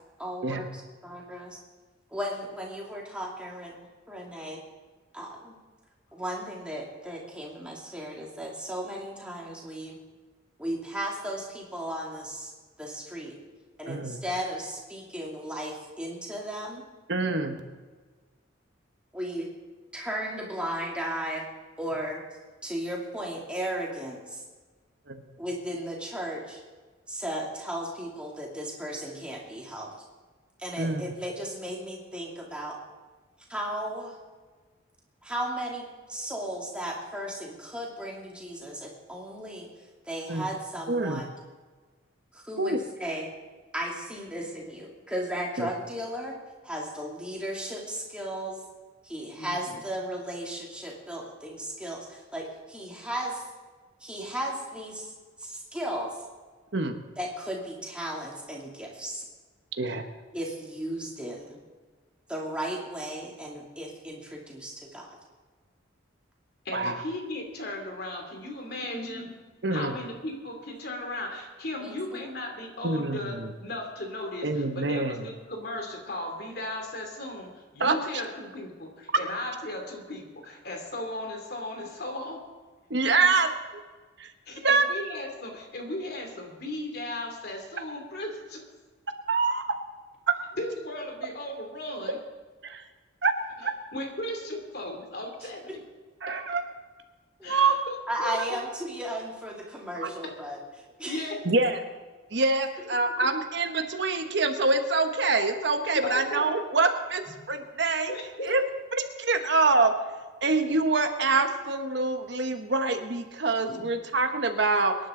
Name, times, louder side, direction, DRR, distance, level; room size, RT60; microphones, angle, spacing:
voice 1, 0.2-1.6 2.1-3.7 4.1-4.6 5.1-5.6 6.1-10.0 10.6-12.5 12.8-13.3 13.8-16.8 19.1-19.5 19.9-21.4 21.8-22.2 22.6-24.4 25.4-26.6 27.1-29.9 30.6-32.8 33.5-34.1 35.2-39.7 40.1-41.3 42.3-43.3 43.7-46.4 46.6-48.6 49.0-53.4 54.0-55.1 55.4-56.1 57.2-59.3 60.3-61.6 62.3-65.1 68.9-69.3 71.8-72.3 83.2-83.3 97.4-97.6 98.1-100.6 101.0-101.2, right 1 dB, 5° right, -3 dB, 2.7 m, -35 dB
voice 2, 13.9-14.2 17.1-17.6 25.1-25.2 30.8-31.1 40.3-40.5 40.9-41.2 42.6-42.8 45.6-45.7 56.7-57.0 59.8-60.1 66.7-67.0 69.6-69.9 72.8-73.5 74.4-75.1 77.8-78.0 82.9-83.8 84.2-84.3 84.6-84.8 89.3-89.6 90.3-90.4 92.6-92.8 93.2-93.4 93.6-93.7 96.2-96.6 97.5-97.8 100.0-100.1 101.4-101.8 102.3-108.1 108.4-108.6 108.9-109.9 110.4-115.0, right 3 dB, 60° right, 6 dB, 1.1 m, -25 dB
voice 3, 49.3-49.8 66.6-69.3 69.7-82.4 84.5-88.6 90.6-92.2 93.6-95.8 97.4-98.6 101.0-101.4 102.8-103.0 106.0-106.5 108.1-108.5 113.7-113.9, left 1 dB, 50° left, 2 dB, 2.8 m, -36 dB
24.5 x 11.0 x 3.8 m, 1.4 s
head